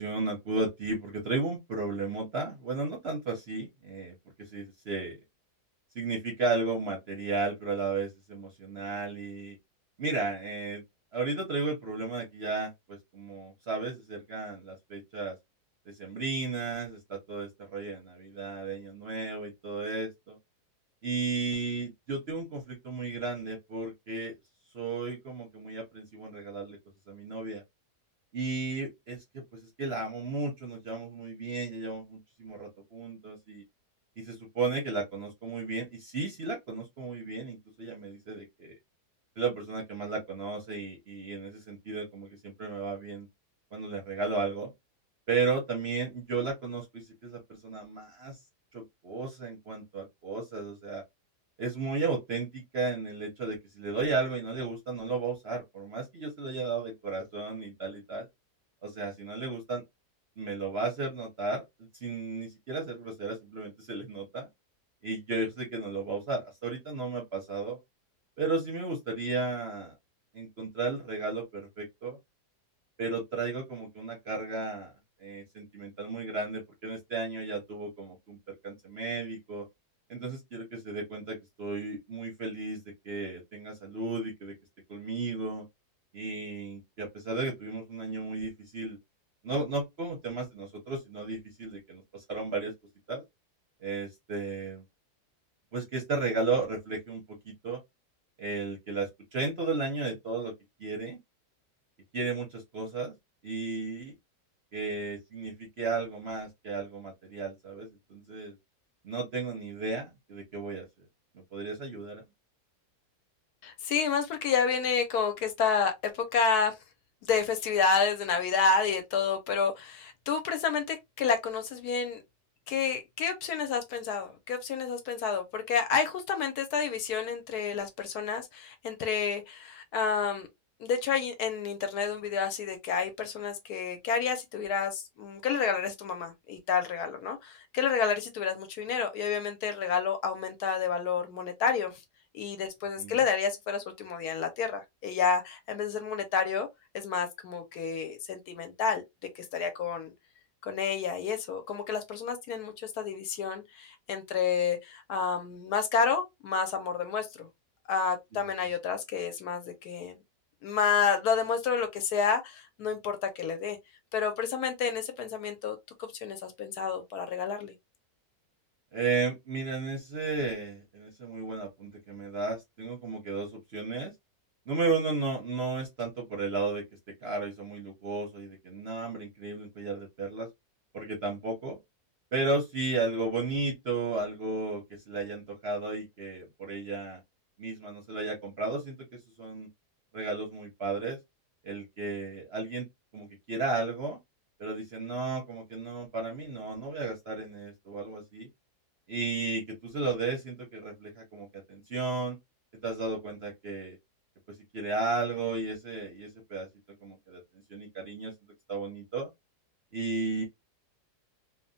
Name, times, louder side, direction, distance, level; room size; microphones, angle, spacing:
voice 1, 0.0-4.2 4.5-5.2 5.9-9.6 10.0-10.8 11.1-15.3 15.9-20.4 21.0-24.3 24.7-26.8 27.1-27.6 28.3-33.6 34.2-38.7 39.4-43.3 43.7-44.7 45.3-48.4 48.7-51.0 51.6-58.3 58.8-59.8 60.4-61.6 62.0-64.5 65.0-67.8 68.4-69.9 70.3-72.2 73.0-74.9 75.2-79.6 80.1-84.5 84.9-85.6 86.1-89.0 89.4-92.7 93.1-93.2 93.8-94.8 95.7-97.8 98.4-100.5 100.8-101.2 102.1-103.1 103.4-104.1 104.7-108.6 109.0-110.8 111.3-112.2 143.0-143.2 168.9-174.1 174.7-176.8 177.2-180.5 180.9-181.8 182.3-187.2 187.6-189.7 190.1-191.2 191.6-192.8 193.1-194.2 194.6-198.5 199.1-202.4 202.8-204.0 204.7-206.7 207.0-207.4 207.7-208.3 208.7-209.3 209.9-210.4, right 3 dB, 55° right, 0.8 m, -34 dB
voice 2, 113.6-116.7 117.2-122.2 122.7-130.5 130.8-141.9 142.3-146.7 146.9-149.0 149.4-150.1 150.7-157.5 157.9-160.2 160.6-163.8 164.1-167.7, left 6 dB, 75° left, 1.1 m, -29 dB
2.9 x 2.2 x 2.6 m
omnidirectional pair, 1.8 m